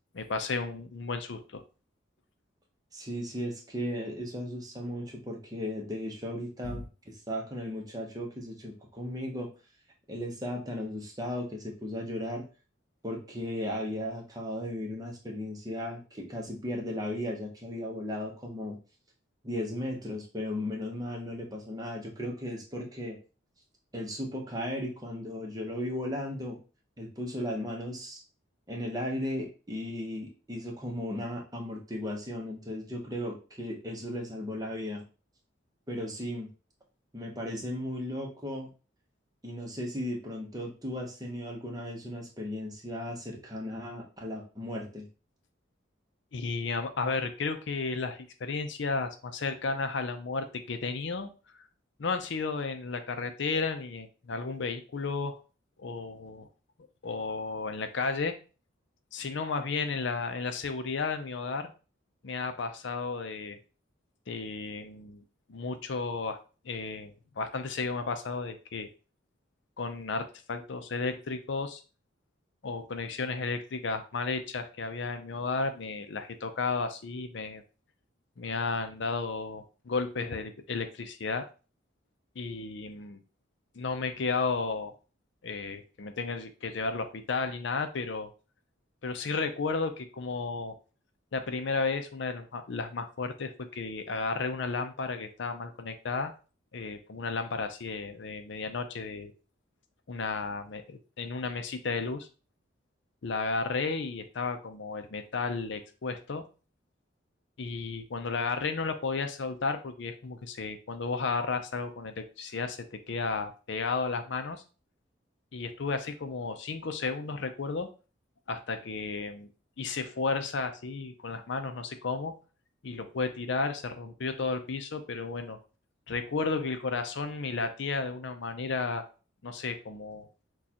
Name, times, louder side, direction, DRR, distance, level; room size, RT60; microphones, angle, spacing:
voice 1, 0.1-1.6 6.6-6.8 46.3-51.3 51.6-51.7 52.0-55.4 55.8-56.5 57.0-58.4 59.1-61.7 62.2-63.6 64.3-65.2 65.5-66.4 66.6-68.9 69.8-71.8 72.6-77.6 78.4-81.5 82.4-83.2 83.7-84.9 85.4-88.3 89.0-90.7 91.3-96.3 96.7-99.3 100.1-102.3 103.2-106.4 107.6-114.6 115.5-117.9 118.5-119.5 119.8-122.3 122.8-125.6 126.1-129.0 129.4-130.3, left 4 dB, 65° left, 8 dB, 0.5 m, -33 dB
voice 2, 2.9-9.5 10.1-12.4 13.0-18.8 19.4-23.2 23.9-26.6 27.0-28.2 28.7-35.0 35.9-36.5 37.1-38.7 39.4-45.1, left 1 dB, 20° right, 0 dB, 0.8 m, -36 dB
6.3 x 2.3 x 2.8 m, 0.35 s
head